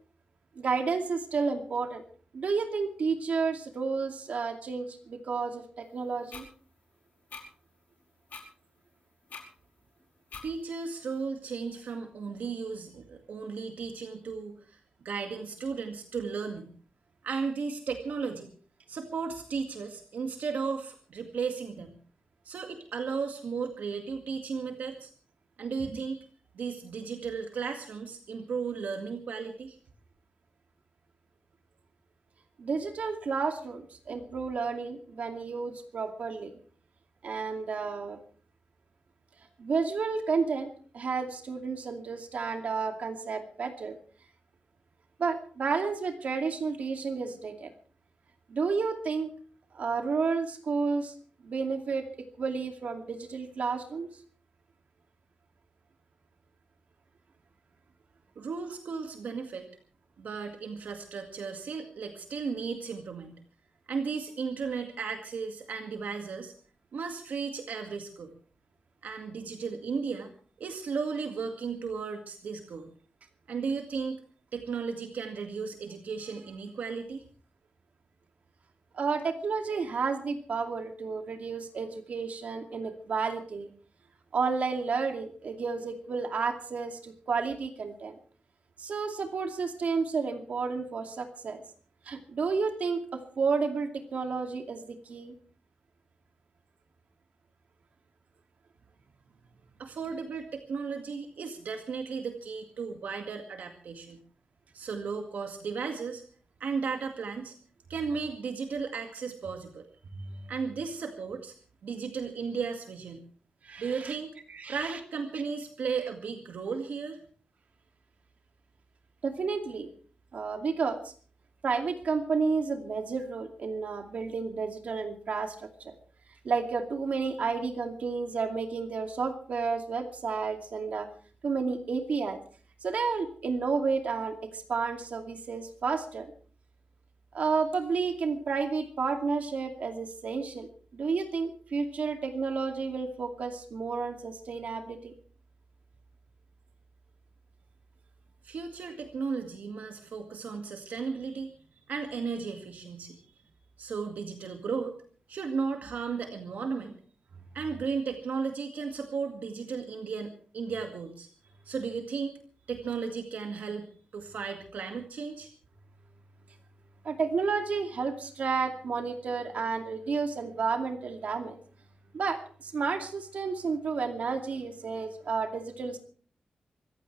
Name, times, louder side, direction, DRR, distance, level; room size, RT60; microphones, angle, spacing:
voice 1, 0.6-2.0 2.3-6.5 25.8-26.0 32.6-36.5 37.2-38.2 39.6-40.7 40.9-44.0 45.2-47.7 48.5-49.3 49.7-51.1 51.4-54.1 78.9-83.7 84.3-88.2 88.8-91.6 92.1-95.3 110.1-110.5 113.6-114.1 114.5-115.0 119.2-119.9 120.3-121.0 121.6-125.9 126.4-131.1 131.4-132.4 132.8-136.3 137.3-140.7 140.9-145.1 167.0-171.5 172.1-176.0, right 5 dB, 60° right, 4 dB, 2.5 m, -31 dB
small clock in room, 6.3-6.5 7.3-7.4 8.3-8.5 9.3-9.4 10.3-10.5, left 5 dB, 70° left, 4.9 m, -43 dB
voice 2, 10.4-14.8 15.0-16.7 17.2-18.5 18.9-22.0 22.4-25.1 25.6-26.3 26.5-29.8 58.4-59.7 60.2-63.4 63.9-66.5 66.9-68.3 69.0-70.3 70.6-72.9 73.5-74.2 74.5-77.2 99.8-104.2 104.7-106.2 106.6-107.5 107.9-109.9 110.5-111.5 111.8-113.2 113.8-114.3 114.7-117.2 148.4-151.5 151.9-153.2 153.8-155.0 155.3-157.0 157.5-161.3 161.7-162.4 162.7-165.5, right 5 dB, 80° right, 4 dB, 2.0 m, -35 dB
25.5 x 15.0 x 3.3 m, 0.42 s
wide cardioid pair, 175°, 3 cm